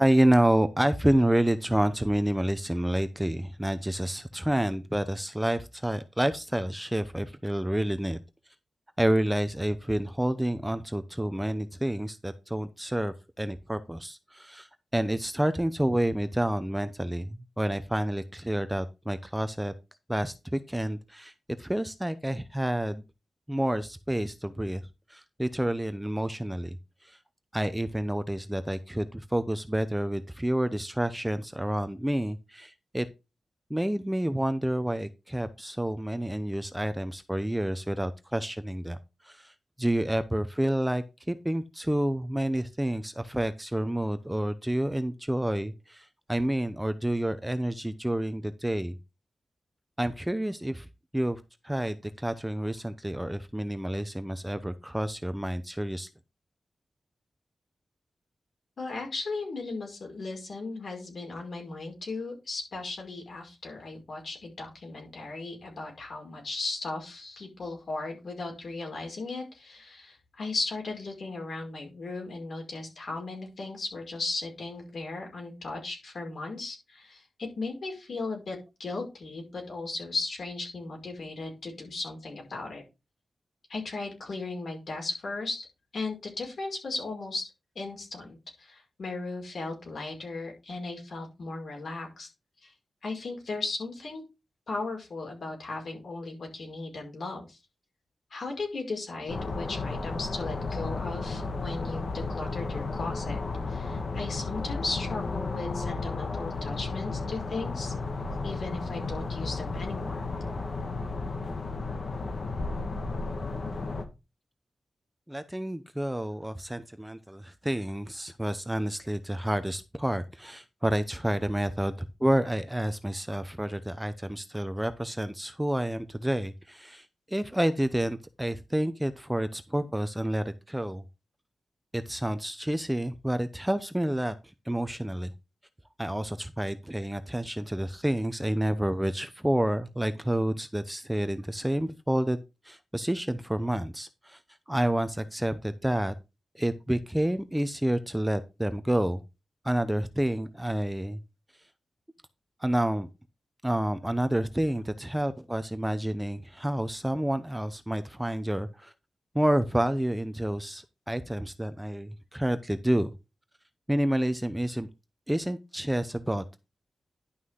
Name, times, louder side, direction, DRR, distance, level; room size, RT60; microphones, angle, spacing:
voice 1, 0.0-8.2 9.0-19.7 20.1-21.3 21.6-23.0 23.5-24.8 25.1-27.2 27.5-33.1 33.7-39.0 39.2-39.5 39.8-49.0 50.0-50.9 51.1-56.1 115.3-131.0 131.9-134.3 134.7-135.3 136.0-142.4 142.6-144.4 144.7-146.1 146.5-149.2 149.6-151.2 152.6-153.1 153.6-158.9 159.3-163.1 163.9-164.9 165.3-166.4, right 1 dB, 5° right, 11 dB, 0.7 m, -29 dB
voice 2, 58.8-82.8 83.7-85.7 85.9-87.5 87.8-92.3 92.6-92.7 93.0-94.2 94.7-97.6 98.3-103.4 103.7-107.9 108.4-110.3, left 3 dB, 65° left, 2 dB, 5.3 m, -36 dB
sound 1, 99.3-114.1, left 3 dB, 50° left, 1.6 m, -33 dB
11.0 x 6.1 x 3.7 m, 0.26 s
wide cardioid pair, 155°, 0 cm